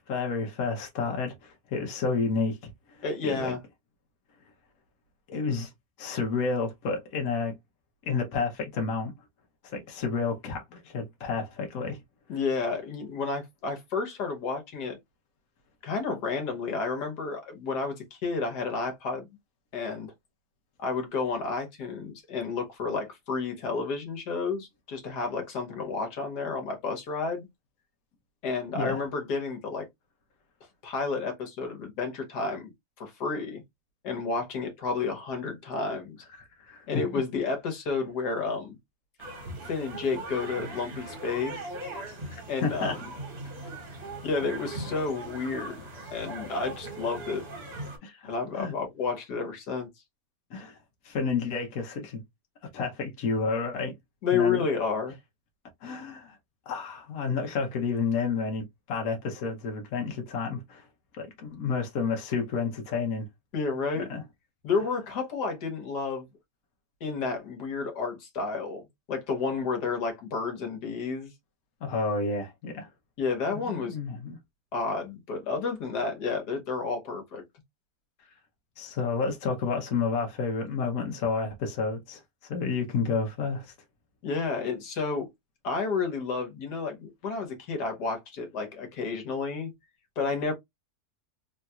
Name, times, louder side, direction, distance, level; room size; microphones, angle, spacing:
voice 1, 0.1-3.5 5.3-5.7 6.0-7.5 8.1-9.1 9.6-12.0 28.7-29.0 36.6-37.0 42.3-43.0 48.0-48.7 50.5-50.8 51.0-52.2 52.7-53.9 54.3-54.7 55.8-56.3 56.7-60.9 61.1-63.2 64.0-64.2 71.8-72.9 73.5-74.4 78.8-82.2 82.5-83.7, left 4 dB, 60° left, 1.3 m, -30 dB
voice 2, 3.0-3.6 12.3-15.0 15.8-19.3 19.7-20.1 20.8-27.5 28.4-29.9 30.8-32.7 33.0-33.6 34.0-36.2 36.9-38.8 39.6-41.6 42.5-43.0 44.2-45.8 46.1-47.4 48.2-49.9 54.2-55.1 63.5-64.1 64.6-66.3 67.0-71.3 73.2-74.2 74.7-77.4 84.2-85.3 85.6-89.7 90.2-90.5, left 4 dB, 75° left, 1.7 m, -31 dB
sound 1, 39.2-48.0, right 2 dB, 60° right, 1.9 m, -39 dB
3.8 x 2.7 x 2.3 m
omnidirectional pair, 1.8 m